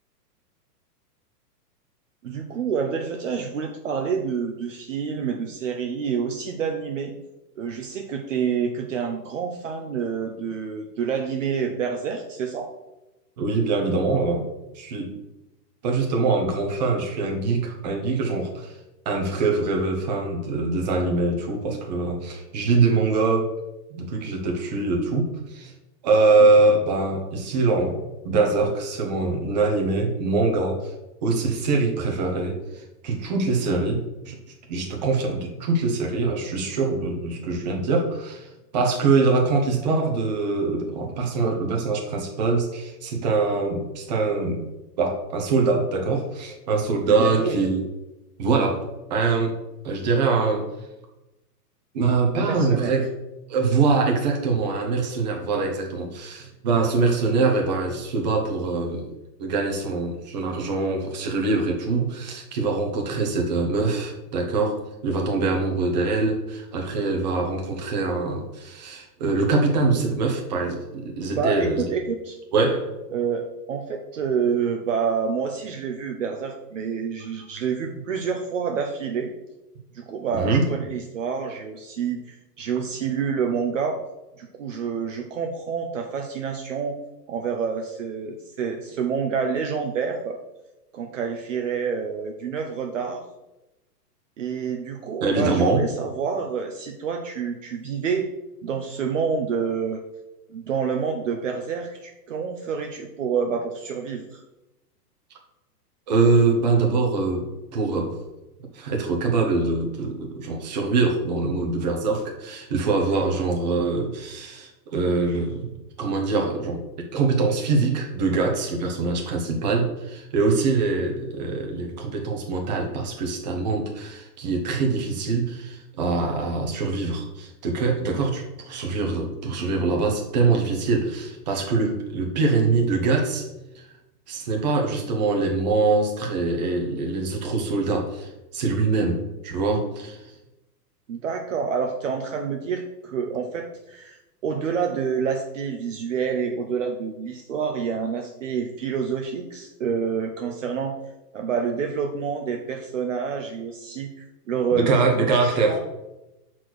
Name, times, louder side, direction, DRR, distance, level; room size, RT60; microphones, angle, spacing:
voice 1, 2.2-7.1 7.6-12.7 47.0-47.6 52.3-53.0 71.3-72.4 73.1-73.4 73.7-79.3 79.9-84.0 84.4-87.0 87.3-90.4 90.9-93.2 94.4-98.3 98.6-100.0 100.5-104.4 141.1-150.9 151.3-155.8, right 6 dB, 50° right, 3 dB, 0.8 m, -28 dB
voice 2, 13.4-14.5 14.7-15.1 15.8-18.7 19.0-23.5 23.9-25.7 26.0-28.0 28.2-30.9 31.2-34.4 34.7-38.5 38.7-44.6 45.0-47.8 48.4-48.8 49.1-49.6 49.8-50.7 51.9-53.1 53.5-59.1 59.4-64.7 65.0-71.8 72.5-72.9 80.3-80.7 95.2-95.8 106.1-107.5 107.7-108.1 108.7-115.7 116.0-133.5 133.7-133.8 134.3-140.2 154.7-155.8, right 3 dB, 25° right, 1 dB, 1.1 m, -23 dB
6.5 x 4.5 x 6.1 m, 0.97 s
hypercardioid pair, 180°, 48 cm